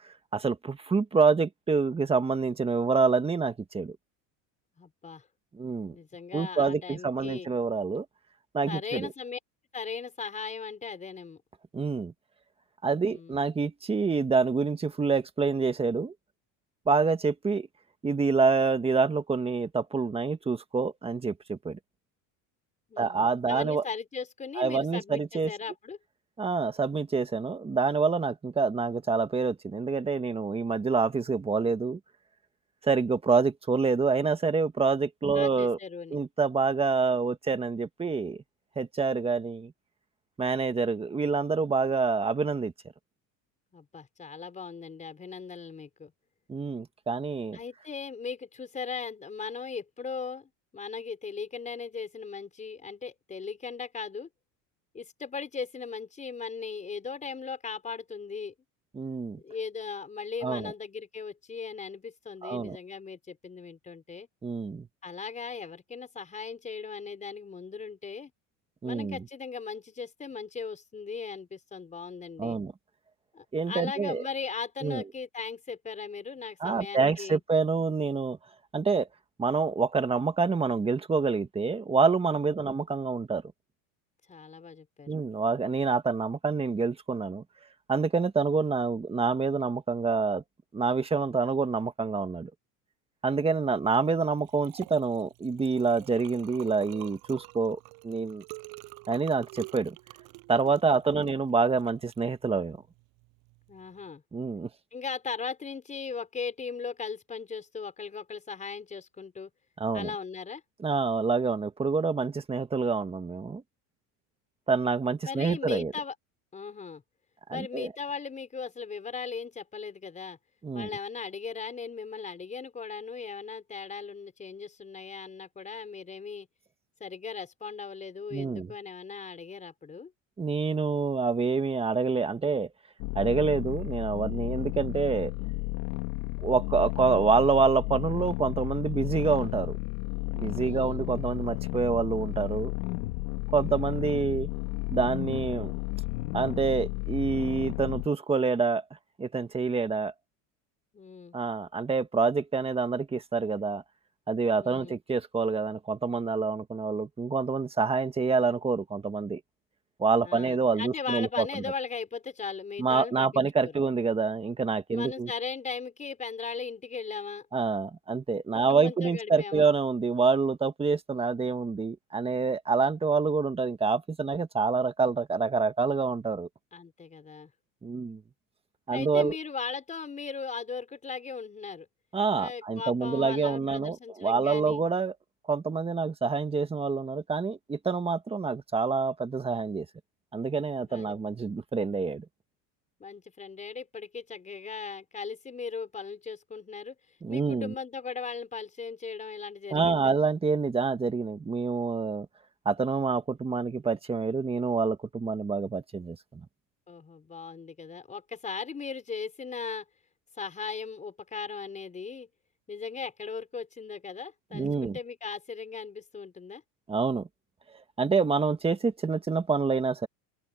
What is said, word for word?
అసలు పు ఫుల్ ప్రాజెక్ట్‌కి సంబంధించిన వివరాలన్నీ నాకిచ్చాడు. అబ్బా! హ్మ్. నిజంగా ఫుల్ ఆ ప్రాజెక్ట్‌కి టైంకి సంబంధించిన వివరాలు సరైన నాకిచ్చాడు. సమయానికి సరైన సహాయం అంటే అదేనేమో. హ్మ్. అది హ్మ్. నాకిచ్చి దాని గురించి ఫుల్ ఎక్స్‌ప్లెయిన్ జేశాడు. బాగా చెప్పి, "ఇది ఇలా నీ దాంట్లో కొన్ని తప్పులున్నాయి చూసుకో" అని చెప్పి చెప్పాడు. ఆ హుహు. ఆ దాని అవన్నీ వ సరిచేసుకొని మీరు అవన్నీ సబ్మిట్ చేసారా సరిచేసి అప్పుడు? ఆ! సబ్మిట్ చేశాను. దానివల్ల నాకింకా నాకు చాలా పేరొచ్చింది. ఎందుకంటే నేను ఈ మధ్యలో ఆఫీస్‌కి పోలేదు. సరిగ్గా ప్రాజెక్ట్ చూడలేదు. అయినా సరే ప్రాజెక్ట్‌లో బా చేశారు అని. ఇంత బాగా వచ్చానని జెప్పి హెచ్ఆర్ గాని, మేనేజర్ వీళ్ళందరూ బాగా అభినందించారు. అబ్బా! చాలా బావుందండి. అభినందనలు మీకు. హ్మ్. కానీ అయితే మీకు చూసారా ఎంత మనం ఎప్పుడో మనకి తెలియకుండానే చేసిన మంచి అంటే తెలియకుండా కాదు, ఇష్టపడి చేసిన మంచి మనని ఏదో టైంలో కాపాడుతుంది. హ్మ్. ఏదో మళ్ళీ మన అవును. దగ్గరికే వచ్చి అని అనిపిస్తుంది అవును. నిజంగా మీరు చెప్పింది వింటుంటే. హ్మ్. అలాగా ఎవరికైనా సహాయం చేయడం అనే దానికి ముందురుంటే, మనం హ్మ్. ఖచ్చితంగా మంచి చేస్తే మంచే వస్తుంది అనిపిస్తోంది. బావుందండి. అవును. అ ఏంటంటే అలాగా మరి హ్మ్. అతనికి థాంక్స్ చెప్పారా మీరు? నాకు ఆ! థాంక్స్ సమయానికి చెప్పాను. నేను అంటే మనం ఒకరి నమ్మకాన్ని మనం గెలుచుకోగలిగితే, వాళ్ళు మన మీద నమ్మకంగా ఉంటారు. చాలా బా చెప్పారు. హ్మ్. వాగ నేను అతని నమ్మకాన్ని నేను గెలుచుకున్నాను. అందుకని తను కూడా నా నా మీద నమ్మకంగా నా విషయంలో తను కూడా నమ్మకంగా ఉన్నాడు. అందుకని నా నా మీద నమ్మకం ఉంచి తను ఇది ఇలా జరిగింది. ఇలా ఈ చూసుకో నేను అని నాకు చెప్పాడు. తర్వాత అతను నేను బాగా మంచి స్నేహితులమయ్యాం. ఆహా! హ్మ్. ఇంకా ఆ తర్వాత నుంచి ఒకే టీమ్‌లో కలిసి పనిచేస్తూ ఒకళ్ళకొకళ్ళు సహాయం చేసుకుంటూ అవును. అలా ఉన్నారా? ఆ! అలాగే ఉన్నాం. ఇప్పుడు గూడా మంచి స్నేహితులుగా ఉన్నాం మేము. తను నాకు మంచి మరి మిగతా స్నేహితుడయ్యాడు. వ ఆహా! మరి అంటే మిగతా వాళ్ళు మీకు అసలు వివరాలేం చెప్పలేదు కదా! హ్మ్. వాళ్ళనేమన్నా అడిగారా? నేను మిమ్మల్ని అడిగాను కూడాను. ఏమన్నా తేడాలున్న చేంజెస్ ఉన్నాయా అన్నా కూడా మీరేమి సరిగ్గా రెస్పాండ్ అవ్వలేదు. హ్మ్. ఎందుకు అని ఏమన్నా అడిగారా అప్పుడు? నేను అవేమి అడగలే. అంటే అడగలేదు నేనెవరిని. ఎందుకంటే ఒక కొ వాళ్ళ వాళ్ళ పనుల్లో కొంతమంది బిజీగా ఉంటారు. బిజీగా హ్మ్. ఉండి కొంతమంది మర్చిపోయే వాళ్ళు ఉంటారు. కొంతమంది దాన్ని అంటే ఈ ఇతను చూసుకోలేడా? ఇతను చేయలేడా? హ్మ్. ఆ! అంటే ప్రాజెక్ట్ అనేది అందరికి ఇస్తారు గదా! అది అతను అవును. చెక్ చేసుకోవాలి గదా! అని కొంతమంది అలా అనుకునేవాళ్ళు. ఇంకొంతమంది సహాయం చేయాలనుకోరు కొంతమంది. వాళ్ళ ఆ! పనేదో వాళ్ళు అంటే జూసుకొని వాళ్ళ పనేదో ఎళ్ళిపోతుంటారు. వాళ్ళకయిపోతే చాలు. మా మిగతా వాళ్ళని నా పని పట్టించుకోరు. కరెక్ట్‌గా ఉంది గదా! ఇంక మనం నాకెందుకు? సరైన టైంకి పెందరాళి ఇంటికెళ్ళామా, ఆ! అంతే. నా వైపు కుటుంబంతో నుంచి గడిపామా కరెక్ట్‌గానే ఉంది. వాళ్ళు తప్పు చేస్తే నాదేముంది? అనే అలాంటి వాళ్ళు గూడా ఉంటారు. ఇంకా ఆఫీస్ అన్నాక చాలా రకాల రక రకరకాలుగా ఉంటారు. అంతే కదా! హ్మ్. అయితే అందువల్ల మీరు వాళ్ళతో మీరు అదివరకట్లాగే ఉంటున్నారు. ఆ! ఆహ్, ఇంతకు కోపం ముందులాగే అలాగ ఉన్నాను. ప్రదర్శించడం వాళ్ళలో గాని గూడా కొంతమంది నాకు సహాయం చేసిన వాళ్ళున్నారు. కానీ ఇతను మాత్రం నాకు చాలా పెద్ద సహాయం చేశాడు. అందుకనే అతను అది. నాకు మంచి ఫ్రెండ్ అయ్యాడు. మంచి ఫ్రెండయ్యాడు. ఇప్పటికి చక్కగా కలిసి మీరు పనులు చేసుకుంటున్నారు. మీ హ్మ్. కుటుంబంతో కూడా వాళ్ళని పరిచయం చేయడం ఇలాంటివి ఆ! జరిగిందా? అలాంటియన్నీ జా జరిగినాయి. మేము అతను మా కుటుంబానికి పరిచయం అయ్యాడు. నేను వాళ్ళ కుటుంబాన్ని బాగా పరిచయం చేసుకున్నాను. ఓహో! బావుంది కదా! ఒక్కసారి మీరు చేసిన సహాయం, ఉపకారం అనేది నిజంగా ఎక్కడి వరకు వచ్చిందో కదా! హ్మ్. తలుచుకుంటే మీకు ఆశ్చర్యంగా అనిపిస్తూ ఉంటుందా? అవును. అంటే మనం చేసే చిన్న చిన్న పనులైనా సరే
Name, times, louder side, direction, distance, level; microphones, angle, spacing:
voice 1, 0.0-4.0 5.5-5.9 6.3-8.0 8.5-9.1 11.7-12.1 12.8-16.1 16.9-17.7 18.0-21.8 23.0-23.8 24.6-25.5 26.4-32.0 32.8-35.8 36.1-38.4 38.7-39.7 40.4-42.7 46.5-47.6 58.9-59.4 60.4-60.7 62.4-62.8 64.4-64.9 68.8-69.2 72.4-72.7 73.5-74.2 74.8-75.0 76.6-78.4 78.7-79.1 79.4-83.4 85.1-87.4 87.9-90.4 90.7-92.5 93.2-98.4 99.1-100.0 100.5-102.8 104.3-104.7 109.8-110.1 110.8-113.6 114.7-115.9 117.5-117.9 120.6-120.9 128.3-128.7 130.4-132.7 133.1-135.3 136.4-139.7 140.3-142.7 143.5-144.5 144.9-145.7 146.3-148.8 149.2-150.1 151.3-153.8 154.3-159.4 160.0-161.6 162.8-165.3 167.5-176.5 177.8-178.2 178.9-179.3 182.1-185.1 185.5-189.8 190.3-192.2 197.2-197.7 199.7-202.3 202.6-206.4 214.5-215.0 216.9-217.3 217.7-220.1, right 4 dB, 15° right, 1.6 m, -27 dB
voice 2, 4.8-5.3 5.9-7.5 8.7-9.4 9.7-11.4 13.0-13.4 22.9-26.0 35.2-36.2 43.7-46.1 47.5-54.3 54.9-58.5 59.4-64.3 65.0-68.3 68.8-72.6 73.3-77.4 84.3-85.1 101.1-101.4 103.7-104.2 104.9-109.5 109.9-110.6 115.2-116.1 116.5-117.0 117.5-120.4 120.7-126.5 127.0-130.1 140.6-141.0 150.9-151.4 154.6-155.0 160.2-163.7 164.9-167.4 168.5-169.7 176.7-177.5 178.9-181.9 182.4-184.8 190.9-191.1 193.0-196.9 197.3-200.1 206.9-209.8 210.4-212.3 212.7-216.6, left 5 dB, 20° left, 4.7 m, -38 dB
Liquid, 93.9-104.1, right 27 dB, 65° right, 7.5 m, -49 dB
Force Field, 133.0-148.1, left 22 dB, 70° left, 2.9 m, -33 dB
cardioid pair, 145°, 39 cm